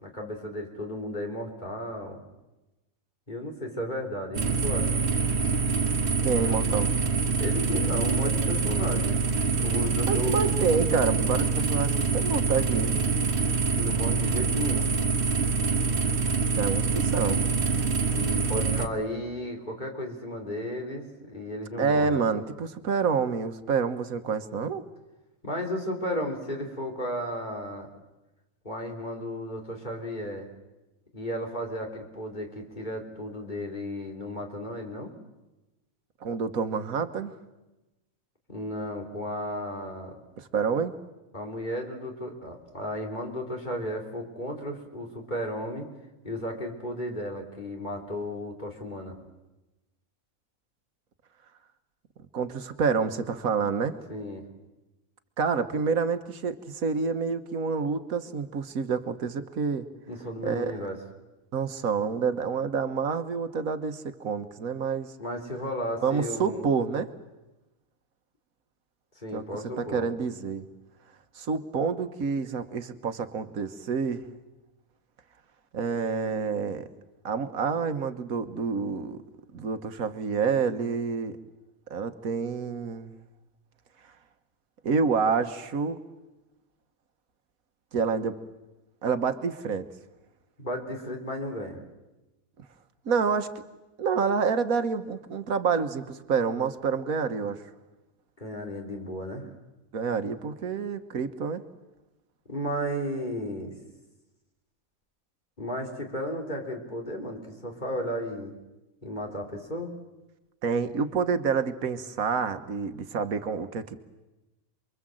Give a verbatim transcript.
Na cabeça dele todo mundo é imortal. E eu não sei se é verdade. O que tu acha? Quem é imortal? Ele que não, um monte de personagem. Mas pode ter, cara. Vários personagens têm vontade de não morre de jeito nenhum. É uma inscrição. Pode cair qualquer coisa em cima deles e eles não É, morrem. Mano, tipo o Super-Homem. O Super-Homem você não conhece, não? Mas o Super-Homem, se ele for com a, com a irmã do doutor Xavier e ela fazer aquele poder que tira tudo dele e não mata não ele, não? Com o doutor Manhattan? Não, com a... O Super-Homem? A mulher do doutor... A irmã do doutor Xavier foi contra o Super-Homem e usar aquele poder dela que matou o Tocha Humana. Contra o Super-Homem, você tá falando, né? Sim. Cara, primeiramente que, che- que seria meio que uma luta assim, impossível de acontecer, porque Não sou do mesmo universo. não são. Um é da, um é da Marvel e outro é da D C Comics, né? Mas Mas se rolasse vamos um... supor, né? Que é Sim, o que posso você tá supor. querendo dizer. Supondo que isso, isso possa acontecer, é, a, a irmã do, do, do, do doutor Xavier, ele, ela tem. Eu acho que ela ainda. Ela bate de frente. Bate de frente, mas não ganha. Não, eu acho que. Não, ela, ela daria um, um trabalhozinho pro Super-Homem, mas o Super-Homem ganharia, eu acho. Ganharia de boa, né? Ganharia porque Krypton, né? Mas. Mas, tipo, ela não tem aquele poder, mano, que só faz olhar e, e matar a pessoa? Tem. E o poder dela de pensar, de, de saber como, o que é que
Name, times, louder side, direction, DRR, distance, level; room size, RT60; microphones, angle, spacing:
voice 1, 0.0-2.2 3.3-5.0 7.4-9.3 9.6-10.5 13.8-14.9 18.1-22.2 25.4-27.9 28.6-30.5 31.1-35.1 38.5-40.1 41.3-45.9 46.2-49.2 54.1-54.4 60.1-61.0 65.2-66.6 69.2-70.1 90.6-91.8 98.4-99.5 102.5-103.7 105.6-108.5 109.0-109.9, equal, 35° left, 1 dB, 3.7 m, -34 dB
sound 1, 4.3-18.9, right 4 dB, 50° right, 1.6 m, -25 dB
voice 2, 6.2-6.9 10.1-13.0 16.5-17.4 21.8-24.8 36.2-37.3 40.4-40.9 52.3-53.9 55.4-59.8 60.4-60.9 61.5-65.1 66.0-67.1 69.3-69.4 69.8-70.7 71.4-74.2 75.7-76.9 77.2-79.2 79.5-81.4 81.9-83.1 84.8-86.0 87.9-88.4 89.0-89.9 93.0-93.5 94.0-97.6 99.9-101.6 110.6-114.0, right 5 dB, 85° right, 9 dB, 1.6 m, -28 dB
28.0 x 23.0 x 7.7 m, 1.1 s
omnidirectional pair, 1.4 m